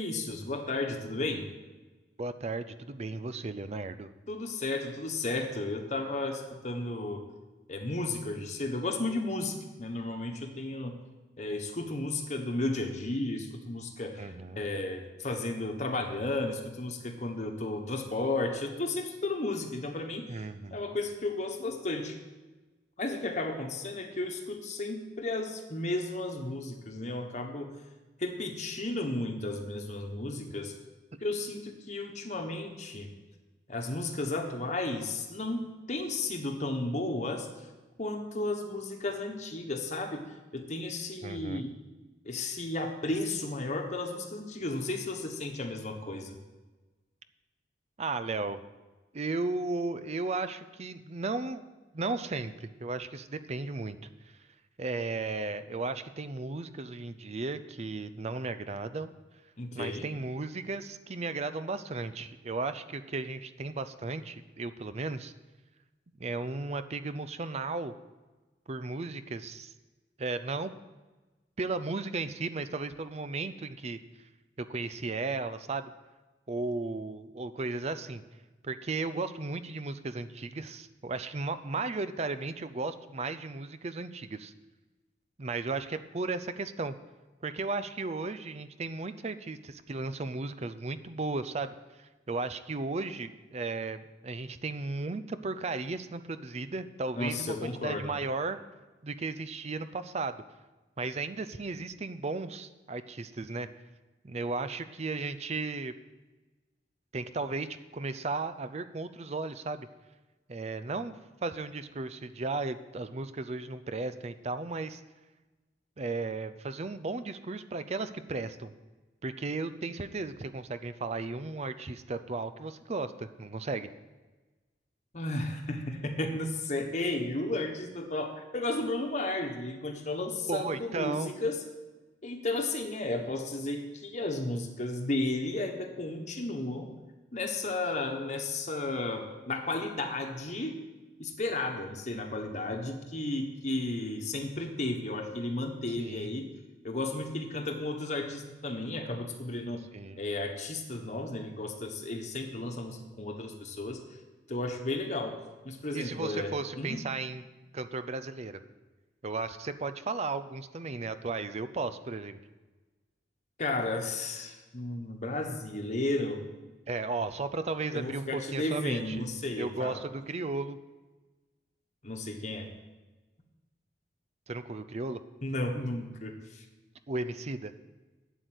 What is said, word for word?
Vinícius, boa tarde, tudo bem? Boa tarde, tudo bem? E você, Leonardo? Tudo certo, tudo certo. Eu tava escutando é, música hoje cedo. Eu gosto muito de música, né? Normalmente eu tenho é, escuto música do meu dia a dia, escuto música Uhum. é, fazendo, trabalhando, escuto música quando eu tô no transporte. Eu tô sempre escutando música, então para mim é Uhum. uma coisa que eu gosto bastante. Mas o que acaba acontecendo é que eu escuto sempre as mesmas músicas, né? Eu acabo repetindo muito as mesmas músicas, porque eu sinto que ultimamente as músicas atuais não têm sido tão boas quanto as músicas antigas, sabe? Eu tenho Uhum. esse esse apreço maior pelas músicas antigas. Não sei se você sente a mesma coisa. Ah, Léo, eu eu acho que não não sempre. Eu acho que isso depende muito. É, eu acho que tem músicas hoje em dia que não me agradam, Ok. mas tem músicas que me agradam bastante. Eu acho que o que a gente tem bastante, eu pelo menos, é um apego emocional por músicas, é, não pela música em si, mas talvez pelo momento em que eu conheci ela, sabe? ou, ou coisas assim. Porque eu gosto muito de músicas antigas. Eu acho que ma- majoritariamente eu gosto mais de músicas antigas. Mas eu acho que é por essa questão. Porque eu acho que hoje a gente tem muitos artistas que lançam músicas muito boas, sabe? Eu acho que hoje é, a gente tem muita porcaria sendo produzida, talvez em Nossa, uma eu quantidade concordo. maior do que existia no passado. Mas ainda assim existem bons artistas, né? Eu acho que a gente tem que talvez tipo, começar a ver com outros olhos, sabe? É, não fazer um discurso de ah, as músicas hoje não prestam e tal, mas é, fazer um bom discurso para aquelas que prestam. Porque eu tenho certeza que você consegue me falar aí um artista atual que você gosta, não consegue? Não sei, o artista tal. Eu gosto do Bruno Mars, ele continua Pô, lançando então. músicas. Então, assim, é, eu posso dizer que as músicas dele ainda continuam nessa, nessa, na qualidade esperada, não sei, na qualidade que, que sempre teve. Eu acho que ele manteve Sim, aí. Eu gosto muito que ele canta com outros artistas também, acaba descobrindo sim. é, artistas novos, né? Ele gosta, ele sempre lança música com outras pessoas. Então eu acho bem legal. Mas, por E se exemplo, você é... fosse Uhum. pensar em cantor brasileiro? Eu acho que você pode falar alguns também, né, atuais. Eu posso, por exemplo. Cara, hum, brasileiro, É, ó, só pra talvez eu vou abrir um ficar te pouquinho a sua devendo, mente. não Eu sei, gosto fala. do Criolo. Não sei quem é. Você nunca ouviu o Criolo? Não, nunca. O Emicida?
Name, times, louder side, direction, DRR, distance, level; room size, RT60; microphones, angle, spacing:
voice 1, 0.0-1.5 4.3-7.2 7.7-11.0 11.4-20.5 20.7-22.2 23.0-27.7 28.2-30.7 31.2-33.1 33.7-37.5 38.0-41.7 42.2-46.4 59.6-60.1 97.2-98.1 125.1-131.6 132.2-136.9 137.3-140.8 141.2-146.5 146.8-149.9 150.2-154.0 154.5-155.4 155.6-157.0 163.6-166.5 167.9-170.0 172.0-172.7 175.4-176.6, left 2 dB, 40° left, 4 dB, 1.3 m, -33 dB
voice 2, 2.2-4.1 14.2-14.6 20.3-20.8 41.2-41.6 48.0-48.6 49.1-51.6 51.9-54.0 54.8-59.1 59.7-65.3 66.2-67.9 68.7-69.7 70.2-70.7 71.6-74.0 74.6-75.9 76.5-78.2 78.6-84.5 85.4-87.0 87.4-98.6 99.0-100.4 101.0-103.7 104.2-105.9 107.1-109.9 110.5-111.1 111.4-115.0 116.0-118.7 119.2-123.9 130.5-131.3 146.0-146.3 149.9-150.2 155.9-157.4 157.7-158.6 159.2-162.4 166.9-169.2 169.6-170.8 174.5-175.2 177.1-177.7, right 3 dB, 35° right, 12 dB, 0.5 m, -35 dB
8.3 x 7.8 x 7.9 m, 1.2 s
head